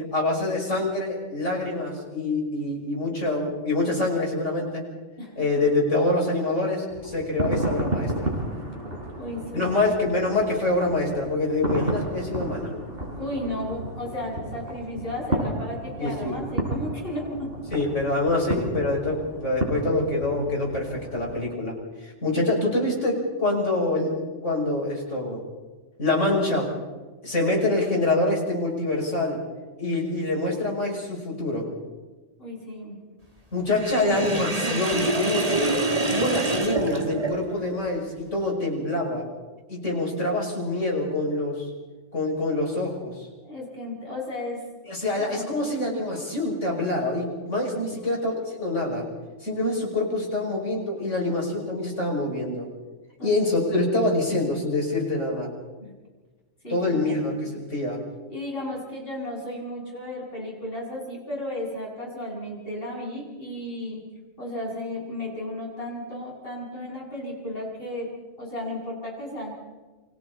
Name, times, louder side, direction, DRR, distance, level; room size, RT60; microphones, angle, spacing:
voice 1, 0.1-4.8 5.4-8.3 9.5-12.7 16.0-16.4 17.7-25.4 26.0-26.7 27.2-29.4 29.8-31.7 33.5-35.8 36.1-39.3 39.7-41.7 42.1-43.2 44.9-49.1 49.4-52.7 53.2-55.5 56.7-58.0, left 2 dB, 70° left, -1 dB, 6.8 m, -26 dB
sound 1, 6.9-21.5, right 1 dB, 50° right, 5.7 m, -32 dB
voice 2, 9.2-10.0 13.2-17.5 32.4-33.0 33.7-34.2 43.4-44.6 45.2-45.5 48.0-48.1 53.2-53.3 55.8-55.9 56.6-57.5 58.3-64.0 64.4-68.1 68.4-69.5, left 1 dB, 45° left, -3 dB, 8.2 m, -34 dB
Sink (filling or washing), 33.8-37.7, right 2 dB, 30° right, 2.3 m, -26 dB
30.0 x 25.5 x 4.2 m, 1.3 s
omnidirectional pair, 1.3 m